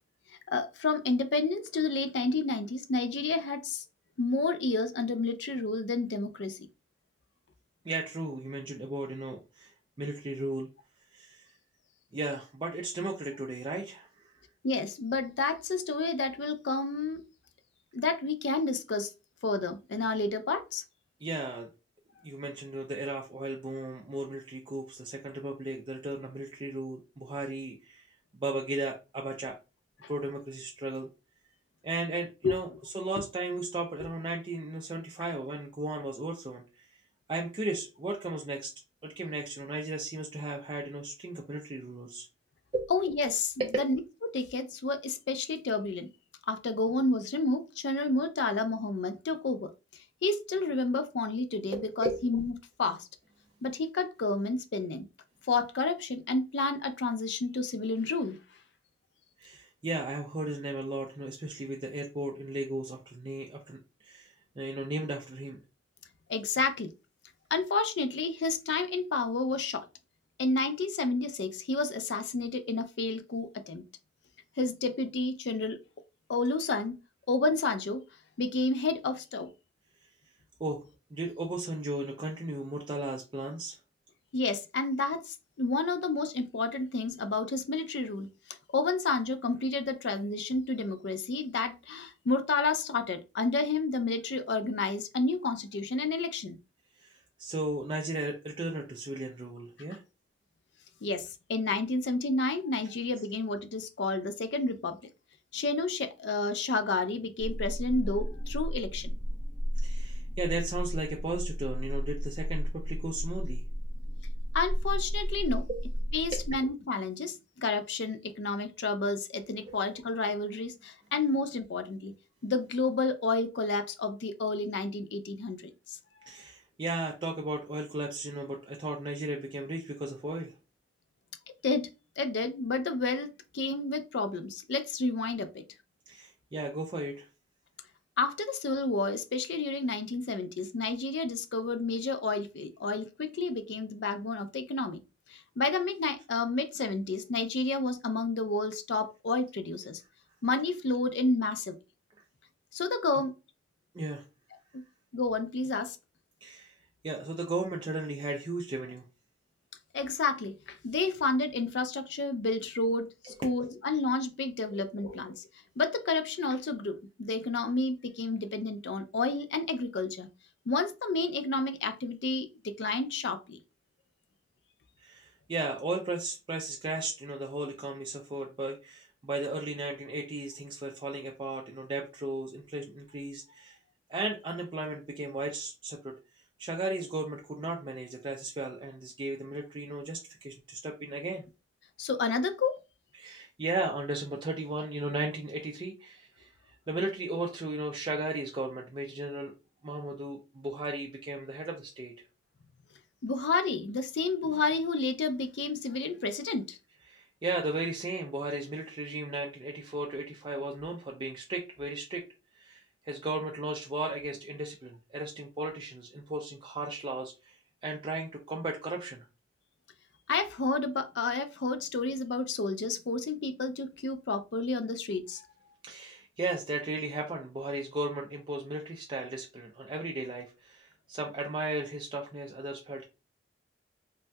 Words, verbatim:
Uh, from independence to the late nineteen nineties, Nigeria had s- more years under military rule than democracy. Yeah, true. You mentioned about you know military rule. Yeah, but it's democratic today, right? Yes, but that's a story that will come that we can discuss further in our later parts. Yeah, you mentioned you know, the era of oil boom, more military coups, the Second Republic, the return of military rule, Buhari, Babangida, Abacha, pro-democracy struggle, and and you know so last time we stopped at around nineteen seventy-five when Guam was overthrown. I am curious what comes next. What came next? You know, Nigeria seems to have had you know string of military rulers. Oh, yes, the next two decades were especially turbulent. After Gowon was removed, General Murtala Muhammad took over. He is still remembered fondly today because he moved fast, but he cut government spending, fought corruption, and planned a transition to civilian rule. Yeah, I have heard his name a lot. You know, especially with the airport in Lagos after name after uh, you know named after him. Exactly. Unfortunately, his time in power was short. In nineteen seventy-six, he was assassinated in a failed coup attempt. His deputy, General Olusan Obansanjo, became head of staff. Oh, did Obasanjo you know, continue Murtala's plans? Yes, and that's one of the most important things about his military rule. Obansanjo completed the transition to democracy that Murtala started. Under him, the military organized a new constitution and election. So Nigeria returned to civilian rule. Yeah. Yes, in nineteen seventy-nine, Nigeria began what it is called the Second Republic. Shenu Sh- uh, Shagari became president though through election. Yeah, that sounds like a positive turn. You know, did the Second Republic go smoothly? Unfortunately, no. It faced many challenges corruption, economic troubles, ethnic political rivalries, and most importantly, the global oil collapse of the early nineteen eighteen hundreds. Yeah, talk about oil collapse, you know, but I thought Nigeria became rich because of oil. It did, it did, but the wealth came with problems. Let's rewind a bit. Yeah, go for it. After the Civil War, especially during nineteen seventies, Nigeria discovered major oil field. Oil quickly became the backbone of the economy. By the mid uh, mid seventies, Nigeria was among the world's top oil producers. Money flowed in massively. So the go Yeah. go on, please ask. Yeah, so the government suddenly had huge revenue. Exactly. They funded infrastructure, built roads, schools, and launched big development plans. But the corruption also grew. The economy became dependent on oil and agriculture. Once the main economic activity declined sharply. Yeah, oil price, prices crashed, you know, the whole economy suffered. By, by the early nineteen eighties, things were falling apart, you know, debt rose, inflation increased, and unemployment became widespread. Shagari's government could not manage the crisis well, and this gave the military no justification to step in again. So another coup? Yeah, on December thirty-first, you know, nineteen eighty-three, the military overthrew, you know, Shagari's government. Major General Muhammadu Buhari became the head of the state. Buhari, the same Buhari who later became civilian president. Yeah, the very same. Buhari's military regime nineteen eighty-four to eighty-five was known for being strict, very strict. His government launched war against indiscipline, arresting politicians, enforcing harsh laws, and trying to combat corruption. I've heard about I've heard stories about soldiers forcing people to queue properly on the streets. Yes, that really happened. Buhari's government imposed military style discipline on everyday life. Some admired his toughness, others felt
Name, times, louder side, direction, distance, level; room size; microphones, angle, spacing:
voice 1, 0.5-3.8 4.2-6.7 14.6-17.2 17.9-19.1 19.4-20.8 30.0-30.1 32.4-32.5 42.9-46.1 46.5-49.7 50.2-52.5 52.8-53.1 53.6-55.0 55.5-58.4 66.3-66.9 67.5-69.9 70.4-73.8 74.6-75.8 76.3-77.0 77.3-78.0 78.4-79.5 84.3-88.3 88.7-96.6 101.0-105.0 105.5-109.1 114.5-115.7 116.1-122.1 122.4-125.7 131.6-131.9 132.2-135.6 138.2-145.0 145.3-150.0 150.4-151.8 152.7-153.3 154.7-154.8 155.1-156.0 159.9-165.4 165.8-170.3 170.7-173.6 192.0-192.8 203.2-206.8 220.3-225.4, left 3 dB, 75° left, 0.4 m, -30 dB
voice 2, 7.8-9.7 10.0-10.7 11.1-11.5 12.1-14.2 21.2-21.7 22.2-28.1 28.4-29.6 30.1-31.1 31.8-32.7 32.9-36.6 37.3-38.7 39.0-42.3 42.7-42.9 43.6-43.7 51.7-52.2 59.4-65.6 80.6-80.8 81.1-83.8 97.0-100.0 109.8-113.6 115.7-115.8 116.3-116.4 119.6-119.8 126.3-130.5 136.1-137.3 153.9-154.2 156.4-156.8 157.0-159.0 163.2-163.3 164.7-164.9 175.0-183.8 184.1-186.2 186.6-191.4 193.2-196.5 196.9-199.5 199.8-202.1 207.1-212.2 212.6-219.2 225.8-233.0, right 2 dB, 30° right, 0.4 m, -36 dB
sound 1, 107.4-116.5, equal, 5° right, 0.8 m, -32 dB
3.2 x 2.6 x 2.2 m
head